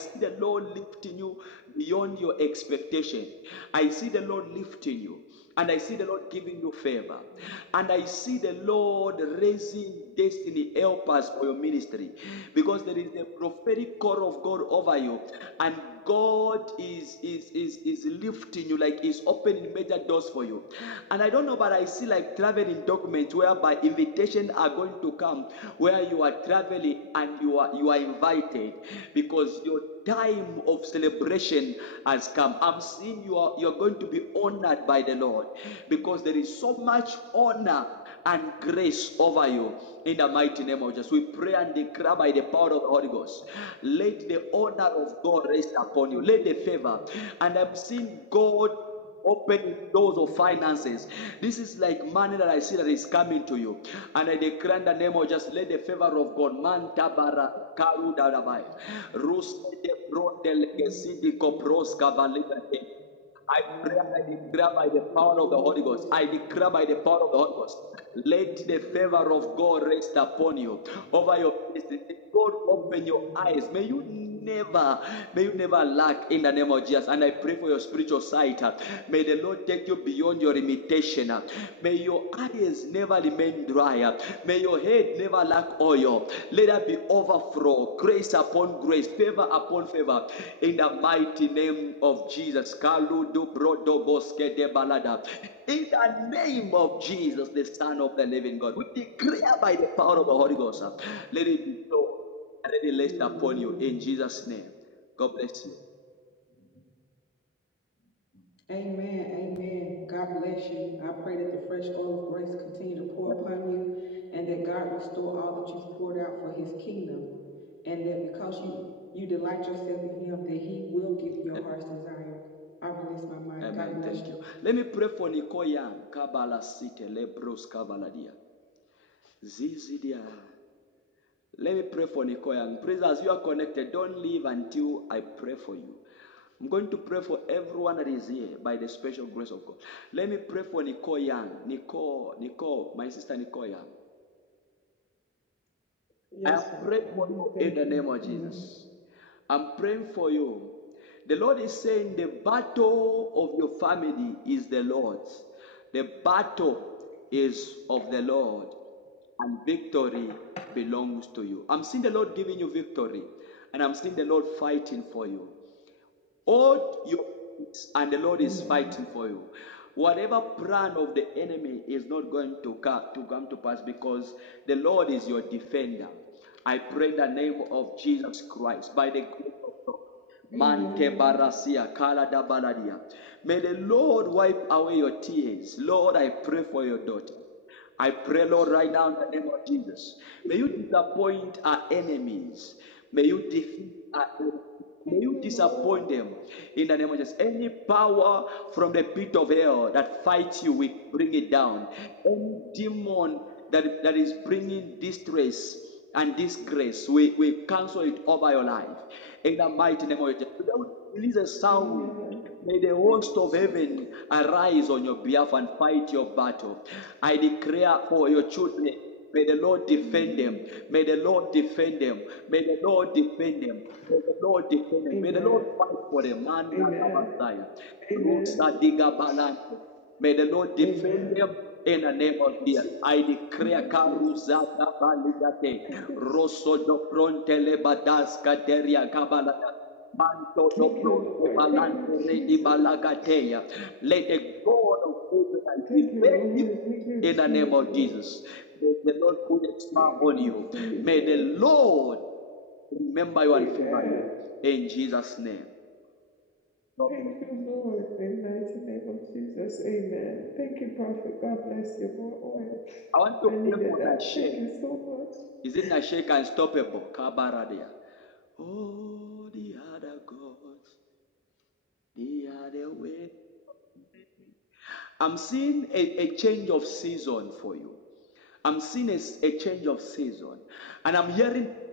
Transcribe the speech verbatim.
see the Lord lifting you beyond your expectation. I see the Lord lifting you. And I see the Lord giving you favor. And I see the Lord raising destiny helpers for your ministry. Because there is a prophetic call of God over you. And God is, is, is, is lifting you, like He's opening major doors for you. And I don't know, but I see like traveling documents whereby invitations are going to come where you are traveling and you are, you are invited. Because your time of celebration has come. I'm seeing you are you're going to be honored by the Lord, because there is so much honor and grace over you in the mighty name of Jesus. We pray and declare by the power of the Holy Ghost, let the honor of God rest upon you, let the favor. And I'm seeing God open doors of finances. This is like money that I see that is coming to you. And I declare in the name of just let the favor of God. Man tabara karu darabai. Rus de bro de legesi di kopros kavalibate. I pray and I declare by the power of the Holy Ghost. I declare by the power of the Holy Ghost. Let the favor of God rest upon you over your ministry. God open your eyes. May you never, may you never lack in the name of Jesus. And I pray for your spiritual sight. May the Lord take you beyond your limitation. May your eyes never remain dry. May your head never lack oil. Let there be overflow, grace upon grace, favor upon favor, in the mighty name of Jesus. In the name of Jesus, the Son of the living God, we declare by the power of the Holy Ghost, let it be so. And let it rest upon you in Jesus' name. God bless you. Amen. Amen. God bless you. I pray that the fresh oil of grace continue to pour upon you, and that God restore all that you've poured out for His kingdom, and that because you you delight yourself in Him, that He will give you your heart's desire. I release my mind. Amen. God bless Thank you. you. Let me pray for Nicole Young. Kabbalah City, Lebros Kavaladia. Zizidia. Let me pray for Nicole Young. Please, as you are connected, don't leave until I pray for you. I'm going to pray for everyone that is here by the special grace of God. Let me pray for Nicole Young. Nicole, Nicole, my sister Nicole Young. Yes, I pray for you in the name of Jesus. I'm praying for you. The Lord is saying the battle of your family is the Lord's. The battle is of the Lord, and victory belongs to you. I'm seeing the Lord giving you victory, and I'm seeing the Lord fighting for you. Hold your peace, and the Lord is fighting for you. Whatever plan of the enemy is not going to come to come to pass, because the Lord is your defender. I pray in the name of Jesus Christ, by the grace of God. Mante barasia kala da baladia. May the Lord wipe away your tears. Lord, I pray for your daughter. I pray, Lord, right now in the name of Jesus. May you disappoint our enemies. May you defeat our enemies. May you disappoint them in the name of Jesus. Any power from the pit of hell that fights you, we bring it down. Any demon that, that is bringing distress and disgrace, we, we cancel it over your life. In the mighty name of Jesus. Release a sound. May the host of heaven arise on your behalf and fight your battle. I declare for your children, may the Lord defend them. May the Lord defend them. May the Lord defend them. May the Lord defend them. May the Lord fight for them. Man, may the Lord defend them. In the name of Jesus, I declare Karuzata Baligate, Rosso do Frontele Badaska Teria Kabalaga, Manto do Fronte Balante di Balagatea. Let the God of Israel defend you in the name of Jesus. May the Lord put a smile on you. May the Lord remember you and favor you in Jesus' name. Thank you, Lord, in the mighty name of Jesus. Amen. Thank you, Prophet. God bless you for oil. I want to pray for Nashek. Thank you so much. Is it Nashek unstoppable? Kabaradia. Oh, the other gods, the other way. I'm seeing a, a change of season for you. I'm seeing a, a change of season. And I'm hearing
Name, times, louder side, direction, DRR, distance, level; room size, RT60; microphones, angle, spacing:
voice 1, 0.0-48.7 49.2-59.5 59.8-62.8 63.5-67.7 68.1-72.0 72.3-95.4 95.7-102.2 102.7-104.7 105.2-105.8 113.3-113.4 123.6-128.3 129.4-130.5 131.6-135.9 136.2-143.8 146.4-148.8 149.2-150.7 151.0-156.7 157.3-158.7 159.4-160.3 160.8-165.5 166.5-167.2 167.7-176.1 176.4-179.3 179.9-180.0 180.5-187.2 187.7-194.5 195.1-203.4 203.7-205.8 206.1-210.8 211.1-212.1 212.6-218.9 219.3-223.8 224.1-225.6 226.1-229.8 230.2-231.5 231.9-239.7 240.2-246.6 247.2-252.2 252.9-254.2 254.6-255.7 257.0-257.3 263.1-263.5 263.9-264.5 265.6-267.9 268.6-270.8 272.2-273.3 274.8-277.9 278.6-281.7, left 4 dB, 80° left, 11 dB, 0.6 m, -26 dB
voice 2, 50.0-50.5 59.0-59.2 60.7-60.9 61.4-61.6 63.7-66.6 68.4-69.1 71.0-71.1 72.6-73.6 73.9-74.7 100.0-100.4 101.0-101.2 102.9-104.0 106.6-106.7 108.3-108.4 108.7-117.2 117.8-118.8 119.1-122.4 122.8-124.3, equal, 60° left, 1 dB, 4.7 m, -35 dB
voice 3, 146.3-148.7 158.0-158.1 160.6-160.7 168.4-168.9 180.5-181.4 190.4-190.9 195.1-196.0 211.7-212.4 213.0-213.2 213.6-214.0 219.9-220.7 223.9-224.1 225.1-225.6 226.7-227.3 228.0-228.6 229.3-229.4 230.8-231.4 232.7-232.8 233.6-234.2 235.8-236.4 240.8-242.7 243.2-243.4 245.9-248.2 250.0-251.4 253.5-254.3 257.1-263.0 263.5-265.3 265.7-266.0, equal, 35° left, 3 dB, 1.6 m, -33 dB
26.5 x 22.5 x 5.3 m, 2.3 s
head